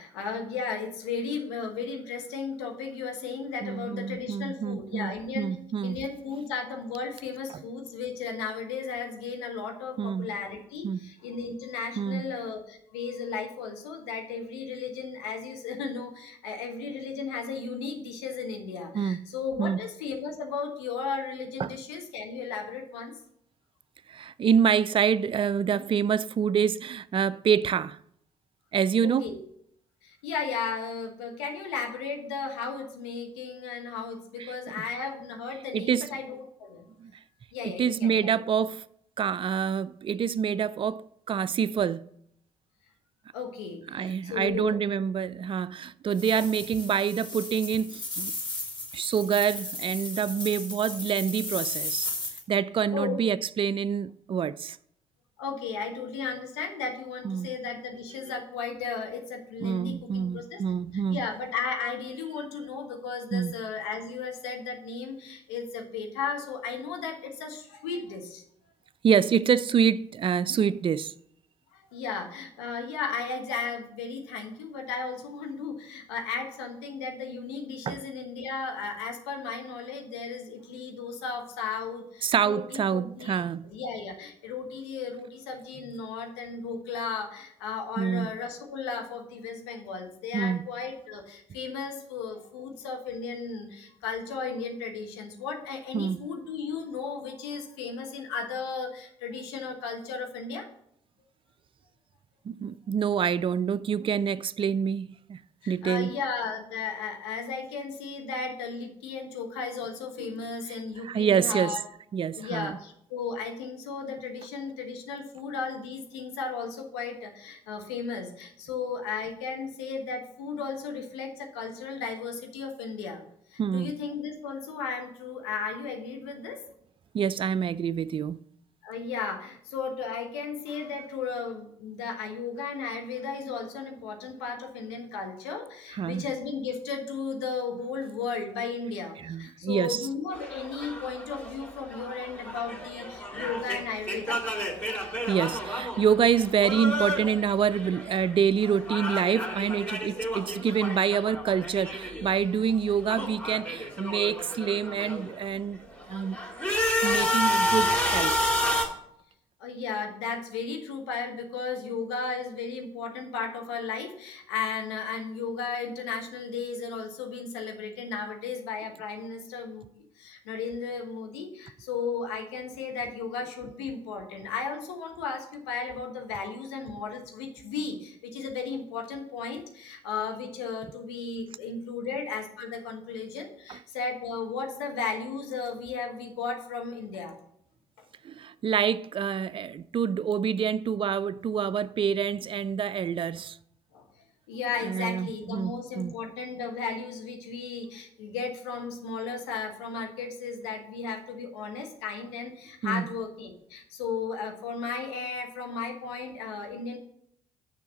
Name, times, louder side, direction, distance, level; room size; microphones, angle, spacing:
voice 1, 0.0-5.5 5.8-23.1 29.0-29.4 30.0-36.8 37.5-38.3 43.3-44.8 46.4-46.5 52.9-53.2 55.4-60.6 60.9-68.4 71.7-100.6 105.6-111.8 112.4-123.2 123.5-126.6 128.8-144.4 159.6-187.3 193.9-194.0 194.5-207.0, left 5 dB, 80° left, 1.3 m, -35 dB
voice 2, 3.6-6.0 10.0-10.3 10.8-11.1 12.0-12.3 18.9-19.3 19.6-19.8 21.6-21.7 24.1-28.0 28.7-29.3 34.4-34.8 35.7-36.1 37.0-37.1 37.6-38.9 39.2-42.1 43.9-48.3 48.9-52.1 52.5-54.8 57.2-57.5 59.6-61.2 63.3-63.5 69.0-71.1 77.9-78.0 82.2-83.7 88.0-88.3 90.3-90.6 95.9-96.3 102.5-105.4 105.7-106.1 111.0-111.8 112.1-112.7 123.6-123.9 127.1-128.4 135.9-136.3 139.2-140.1 144.9-156.4 157.0-158.4 183.7-183.8 188.2-193.6 194.8-196.1 202.8-203.0, right 7 dB, 40° right, 0.4 m, -27 dB
sound 1, 46.1-52.4, left 2 dB, 35° left, 3.0 m, -35 dB
sound 2, 140.3-148.3 148.6-152.4 152.6-155.3 155.8-158.9, left 1 dB, 10° left, 2.7 m, -30 dB
6.9 x 5.8 x 6.8 m
hypercardioid pair, 45°, 14 cm